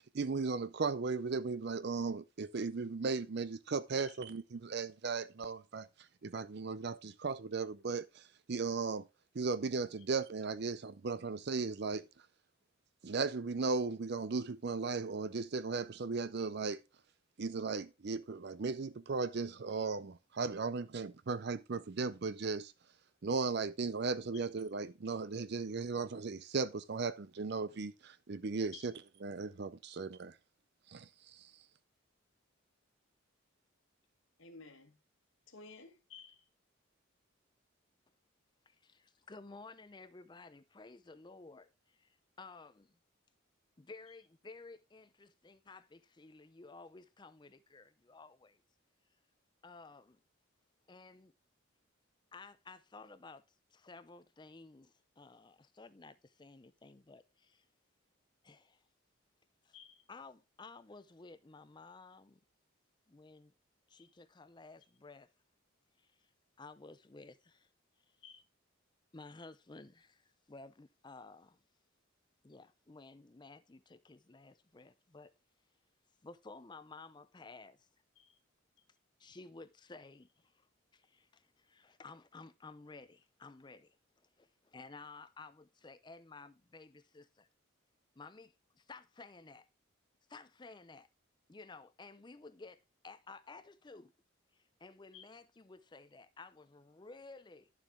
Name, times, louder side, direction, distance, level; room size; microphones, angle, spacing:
voice 1, 0.1-9.1 9.3-12.3 13.0-16.8 17.4-22.7 23.2-28.9 29.2-30.4 30.9-31.6, right 4 dB, 50° right, 0.5 m, -37 dB
voice 2, 34.4-35.0 35.5-36.4 59.7-60.0 64.0-64.1 68.2-68.4 78.2-78.4 95.1-95.2, left 5 dB, 70° left, 1.5 m, -54 dB
voice 3, 38.7-42.9 43.8-48.6 49.6-50.2 50.9-51.3 52.3-53.4 53.7-57.7 58.4-58.8 59.6-59.8 60.1-62.4 63.1-63.5 63.9-65.3 66.0-66.3 66.6-67.7 68.1-68.2 69.1-71.6 72.4-75.3 76.2-77.9 79.2-80.7 80.9-87.5 88.2-89.7 90.3-91.1 91.5-94.1 94.5-97.7, left 3 dB, 20° left, 0.5 m, -54 dB
11.0 x 7.3 x 3.6 m
head